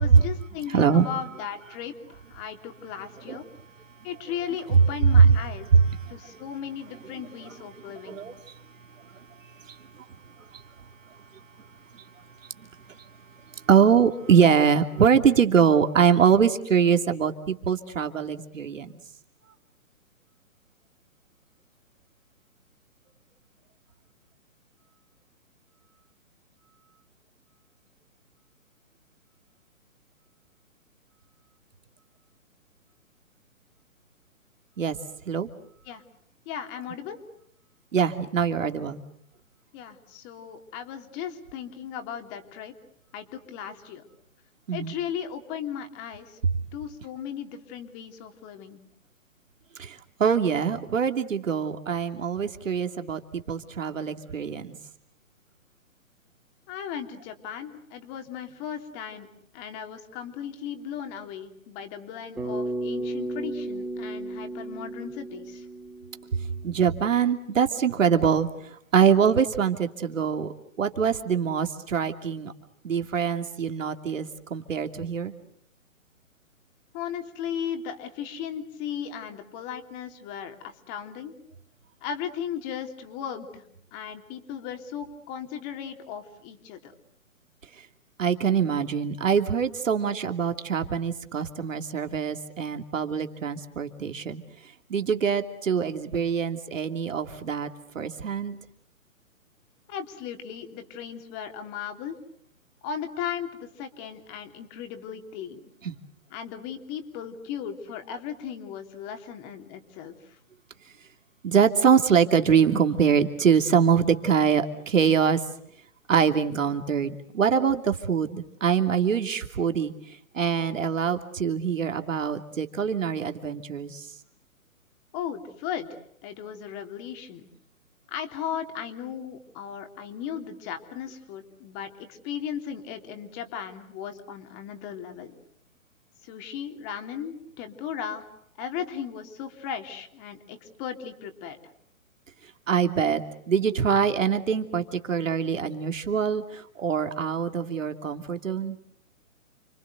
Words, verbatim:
Was just thinking Hello. about that trip I took last year. It really opened my eyes to so many different ways of living. Oh, yeah. Where did you go? I am always curious about people's travel experience. Yes. Hello? Yeah. Yeah, I'm audible? Yeah, now you're audible. Yeah, so I was just thinking about that trip I took last year. It really opened my eyes to so many different ways of living. Oh, yeah. Where did you go? I'm always curious about people's travel experience. I went to Japan. It was my first time, and I was completely blown away by the blend of ancient tradition and hypermodern cities. Japan? That's incredible. I've always wanted to go. What was the most striking difference you noticed compared to here? Honestly, the efficiency and the politeness were astounding. Everything just worked, and people were so considerate of each other. I can imagine. I've heard so much about Japanese customer service and public transportation. Did you get to experience any of that firsthand? Absolutely, the trains were a marvel, on the time to the second and incredibly clean. And the way people queued for everything was a lesson in itself. That sounds like a dream compared to some of the cha- chaos I've encountered. What about the food? I'm a huge foodie and I love to hear about the culinary adventures. Oh, the food! It was a revelation. I thought I knew or I knew the Japanese food, but experiencing it in Japan was on another level. Sushi, ramen, tempura, everything was so fresh and expertly prepared. I bet. Did you try anything particularly unusual or out of your comfort zone?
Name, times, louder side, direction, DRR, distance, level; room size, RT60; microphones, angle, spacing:
voice 1, 0.0-1.9 2.3-3.5 4.0-5.7 6.1-8.2 35.8-36.0 36.4-37.2 39.7-42.7 43.1-44.1 44.7-46.4 46.7-48.8 56.7-59.3 59.5-65.6 76.9-81.3 82.0-83.6 83.9-86.9 99.9-102.1 102.8-105.6 106.3-110.4 125.1-125.9 126.2-127.4 128.1-135.3 136.2-138.2 138.6-141.6, left 8 dB, 25° left, 6 dB, 3.2 m, -36 dB
voice 2, 0.7-1.1 3.3-3.4 5.1-5.3 5.7-5.8 7.9-8.3 9.7-9.8 10.5-10.6 11.9-12.0 12.6-12.7 13.7-18.9 34.8-35.0 35.3-35.5 37.9-39.0 44.7-44.9 49.8-54.7 66.6-68.5 68.9-72.5 72.8-75.3 88.2-94.4 94.9-97.7 97.9-98.6 105.8-106.0 111.4-115.4 116.1-119.9 120.3-124.1 142.7-148.7, right 7 dB, 65° right, 7 dB, 2.9 m, -23 dB
Bass guitar, 62.4-66.7, right 2 dB, 5° right, 3.7 m, -34 dB
29.5 x 25.0 x 8.1 m, 0.68 s
figure-of-eight pair, 140°, 41 cm